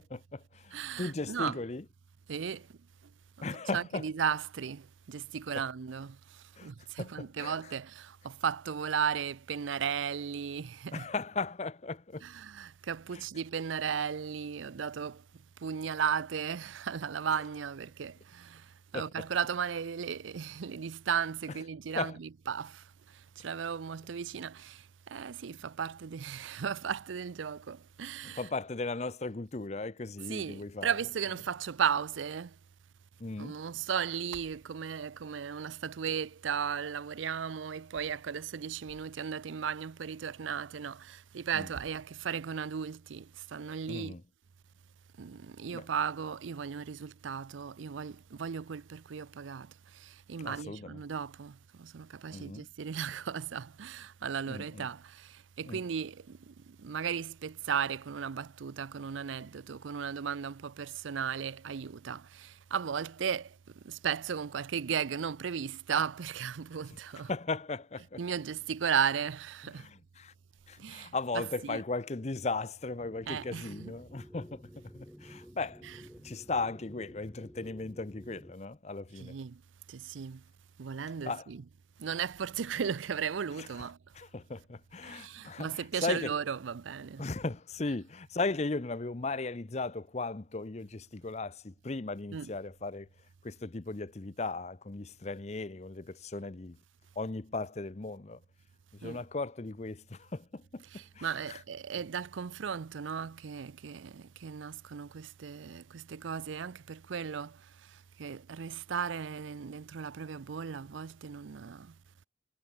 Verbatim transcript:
Tu No, gesticoli? e faccio anche disastri gesticolando. Non sai quante volte ho fatto volare pennarelli, cappucci di pennarelli, ho dato pugnalate alla lavagna perché avevo calcolato male le, le distanze, quindi girandomi, paf, ce l'avevo molto vicina. Eh sì, fa parte, de- fa parte del gioco. Fa parte della nostra cultura, è così che Sì, vuoi però fare. visto che non faccio pause, Mm. non sto lì come, come una statuetta, lavoriamo e poi ecco adesso dieci minuti andate in bagno e poi ritornate, no, ripeto, hai a che fare con adulti, stanno lì, Mm. mm, io Beh, pago, io voglio un risultato, io voglio, voglio quel per cui ho pagato. In bagno ci vanno assolutamente. dopo, insomma, sono capaci di Mhm. gestire la cosa alla loro Mm, mm, età e mm. quindi magari spezzare con una battuta, con un aneddoto, con una domanda un po' personale aiuta. A volte spezzo con qualche gag non prevista perché appunto il mio gesticolare A fa volte fai sì. qualche disastro, fai qualche Eh. casino. Beh, ci sta anche quello, è intrattenimento anche quello, no? Alla fine. Sì, sì, sì, volendo Ah. sì. Non è forse quello che avrei voluto, ma, ma se piace Sai a che... loro va bene. Sì, sai che io non avevo mai realizzato quanto io gesticolassi prima di Mm, iniziare a fare questo tipo di attività con gli stranieri, con le persone di ogni parte del mondo. Mi sono mm. accorto di questo. Ma è, è dal confronto, no, che, che- che nascono queste, queste cose, e anche per quello che restare dentro la propria bolla a volte non,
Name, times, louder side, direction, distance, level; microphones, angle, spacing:
voice 1, 0.0-1.8 3.4-4.0 6.6-6.7 7.0-7.6 10.9-12.3 13.1-13.2 18.9-19.1 21.9-22.2 28.2-30.9 33.2-33.5 41.5-41.7 43.9-44.2 45.7-45.9 50.4-51.0 52.3-52.6 54.5-54.9 55.7-55.8 67.3-68.2 69.8-70.3 70.7-75.8 76.2-79.3 81.2-81.5 84.1-86.3 87.2-93.1 93.4-96.8 97.2-98.4 98.9-101.6, left 3 dB, 35° left, 0.7 m, -37 dB
voice 2, 0.7-1.6 2.3-2.8 3.4-3.5 3.7-11.1 12.2-28.5 30.3-32.6 33.4-44.1 45.2-67.3 68.2-69.9 70.8-71.8 73.3-73.9 75.8-76.0 79.2-79.6 79.9-80.4 80.8-81.6 82.0-84.0 85.0-87.2 92.3-92.5 99.0-99.2 100.9-112.0, right 7 dB, 90° right, 0.5 m, -36 dB
sound 1, 73.0-78.5, equal, ahead, 1.9 m, -52 dB
head